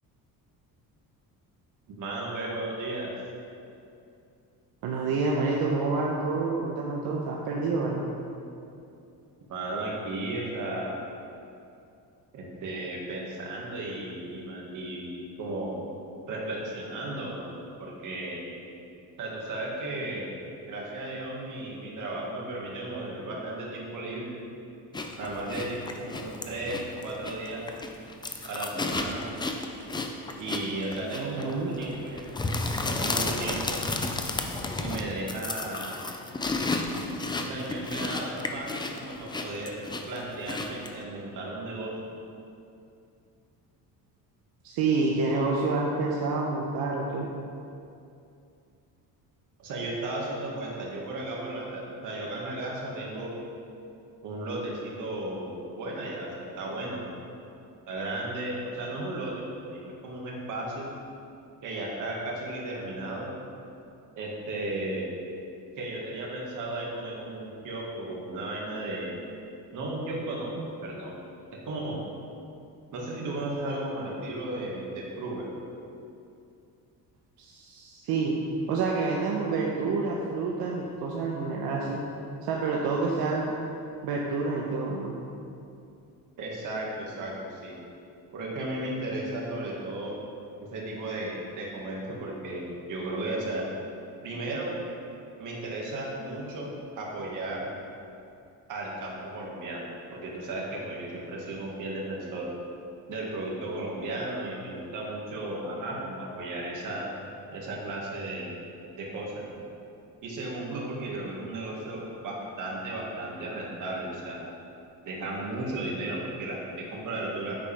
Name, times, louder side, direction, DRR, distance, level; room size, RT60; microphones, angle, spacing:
voice 1, 1.9-3.1 9.5-11.0 12.3-15.8 16.3-17.5 17.8-18.4 19.2-20.3 20.7-24.3 25.2-27.6 28.4-29.3 30.4-32.2 32.8-33.8 34.8-36.0 37.4-39.8 40.1-41.9 49.6-53.3 54.2-57.1 57.9-60.9 61.6-63.3 64.2-65.1 65.8-69.2 69.7-70.5 70.8-71.2 71.6-72.0 72.9-75.5 86.4-87.7 88.3-90.2 90.7-93.6 94.2-94.7 95.4-97.6 98.7-99.9 100.1-102.5 103.1-107.1 107.5-108.5 109.0-109.6 110.2-114.4 115.0-117.6, right 2 dB, 55° right, -3 dB, 2.1 m, -35 dB
voice 2, 4.8-8.1 31.1-31.7 44.6-47.3 70.5-70.7 77.4-78.4 78.7-82.0 82.4-83.5 84.0-85.2 110.7-110.8, right 3 dB, 80° right, -2 dB, 1.0 m, -28 dB
sound 1, 24.9-41.0, left 2 dB, 10° left, 0.5 m, -33 dB
9.7 x 8.3 x 3.5 m, 2.6 s
cardioid pair, 155°, 37 cm